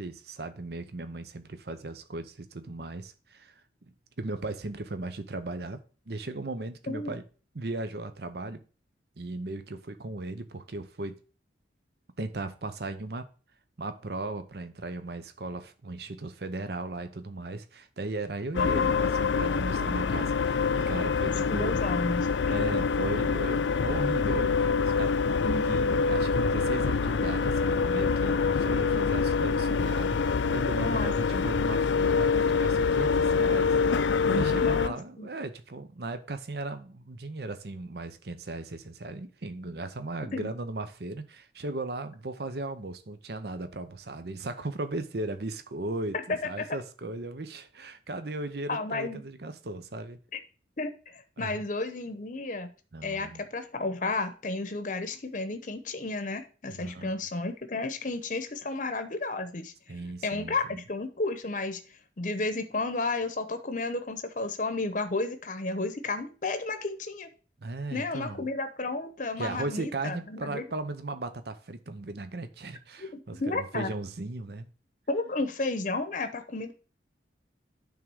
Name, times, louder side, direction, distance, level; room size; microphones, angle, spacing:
voice 1, 0.0-3.6 4.2-5.8 6.1-7.2 7.5-8.6 9.2-11.2 12.2-13.3 13.8-21.8 22.5-25.2 25.7-50.2 51.4-51.6 52.9-53.5 56.7-57.1 59.9-60.8 67.6-68.5 69.4-74.7, right 2 dB, 60° right, 0.7 m, -37 dB
voice 2, 6.9-7.2 18.6-18.9 21.5-22.3 25.4-25.7 30.8-31.5 34.6-35.3 40.3-40.5 46.3-46.4 48.7-49.2 50.8-52.7 53.0-59.7 60.2-61.8 62.2-67.3 67.9-70.6 73.0-73.9 75.1-76.7, left 3 dB, 45° left, 0.8 m, -32 dB
sound 1, 18.5-34.9, left 5 dB, 80° left, 0.4 m, -25 dB
9.3 x 3.7 x 6.2 m
head